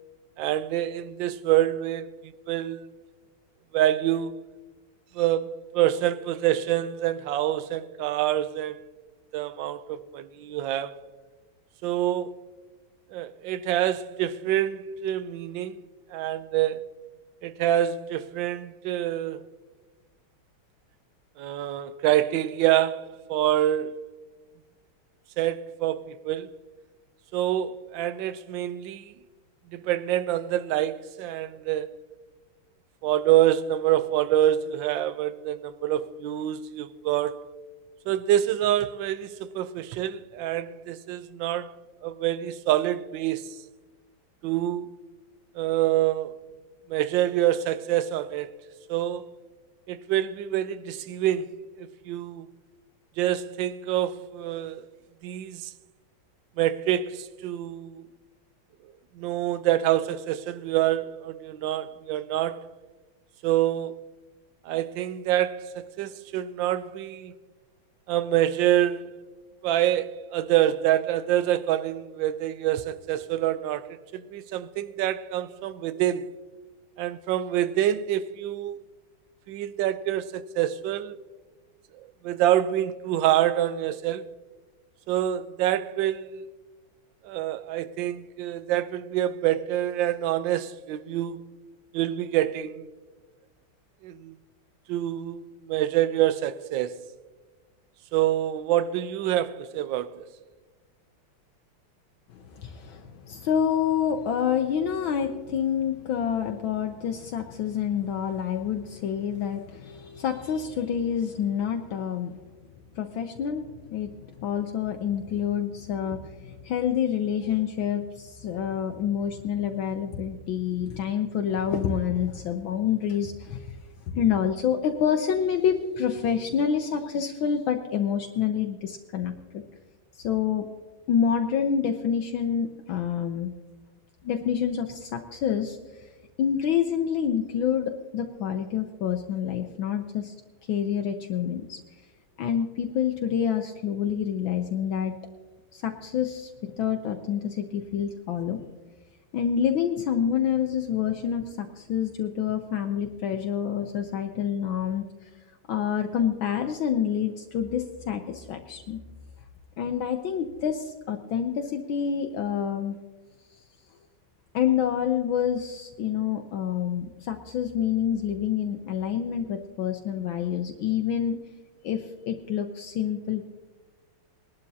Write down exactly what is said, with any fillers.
And in this world where people value uh, personal possessions and house and cars and the amount of money you have, so uh, it has different uh, meaning, and uh, it has different uh, uh, criteria for set for people. So, and it's mainly dependent on the likes and uh, followers, number of followers you have, and the number of views you've got. So, this is all very superficial, and this is not a very solid base to uh, measure your success on it. So, it will be very deceiving if you just think of uh, these metrics to know that how successful you are or you not you're not. So I think that success should not be a measure by others, that others are calling whether you are successful or not. It should be something that comes from within, and from within, if you feel that you're successful without being too hard on yourself, so that will, uh, I think, uh, that will be a better and honest review you'll be getting in, to measure your success. So, what do you have to say about this? So, uh, you know, I think uh, about this success and all, I would say that success today is not um, professional. It also includes uh, healthy relationships, uh, emotional availability, time for loved ones, uh, boundaries, and also a person may be professionally successful but emotionally disconnected. So, modern definition um, definitions of success increasingly include the quality of personal life, not just career achievements. And people today are slowly realizing that success without authenticity feels hollow. And living someone else's version of success due to a family pressure, societal norms, or comparison leads to dissatisfaction. And I think this authenticity um, and all was, you know, um, success meanings living in alignment with personal values, even if it looks simple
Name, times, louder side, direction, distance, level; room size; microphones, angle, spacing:
voice 1, 0.4-2.9 3.7-4.4 5.1-8.8 9.3-11.0 11.8-12.4 13.1-15.8 16.1-16.9 17.4-19.5 21.4-24.0 25.4-26.5 27.3-29.1 29.7-32.0 33.0-37.4 38.1-41.8 42.0-43.6 44.4-45.0 45.5-46.4 46.9-48.5 48.9-49.3 49.9-52.5 53.2-54.9 55.2-55.7 56.6-58.1 59.1-62.7 63.4-64.0 64.6-67.3 68.1-69.1 69.6-76.3 77.0-78.8 79.5-81.1 81.9-84.3 85.1-86.4 87.2-91.6 91.9-92.9 94.0-94.3 94.9-97.0 98.1-100.2, right 12 dB, 75° right, 1.2 m, -26 dB
voice 2, 102.3-112.4 113.0-123.8 124.1-129.6 130.1-130.7 131.1-133.5 134.2-135.8 136.4-140.3 140.7-141.8 142.4-145.1 145.7-148.6 149.3-155.3 155.7-159.0 159.8-163.0 164.5-171.4 171.8-173.4, left 8 dB, 70° left, 1.5 m, -27 dB
20.5 x 12.0 x 2.8 m
omnidirectional pair, 2.3 m